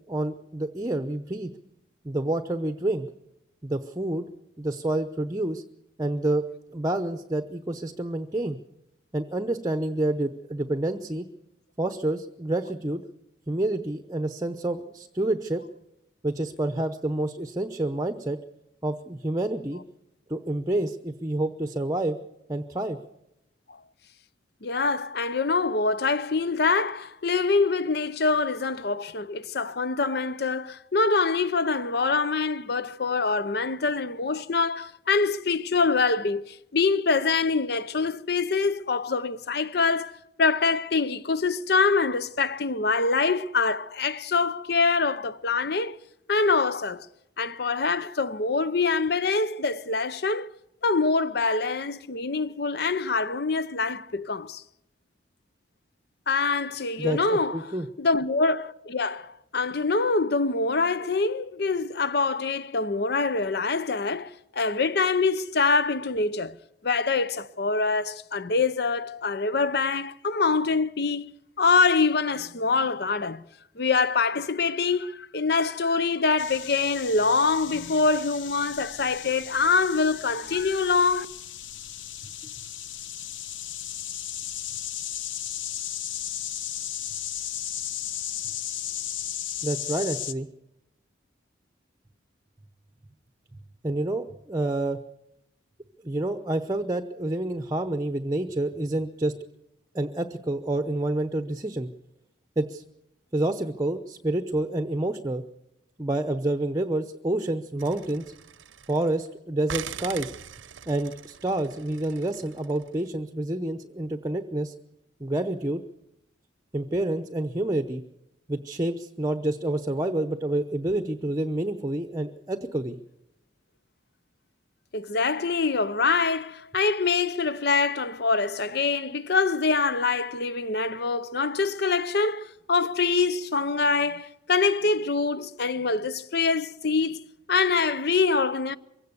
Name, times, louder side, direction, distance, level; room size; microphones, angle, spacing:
voice 1, 0.1-1.5 2.0-3.1 3.6-4.3 4.6-5.6 6.0-6.4 6.7-8.6 9.1-11.3 11.8-13.0 13.5-15.6 16.2-18.4 18.8-19.8 20.3-22.2 22.5-23.0 57.0-57.9 89.6-90.5 93.8-95.0 96.0-99.3 99.9-101.9 102.6-102.8 103.3-105.4 106.0-108.2 108.9-110.3 110.9-114.7 115.2-115.8 116.7-118.0 118.5-122.9, right 1 dB, 20° right, 0.8 m, -28 dB
voice 2, 24.6-40.1 40.4-46.0 46.3-47.1 47.4-50.5 50.8-54.6 56.3-66.6 66.8-71.3 71.6-73.4 73.8-81.3 124.9-137.2 137.5-138.8, left 4 dB, 55° left, 0.7 m, -25 dB
sound 1, 76.4-90.3, left 10 dB, 80° left, 0.9 m, -35 dB
sound 2, 107.8-109.3 109.7-112.9, right 8 dB, 90° right, 0.8 m, -41 dB
23.5 x 16.5 x 6.9 m
head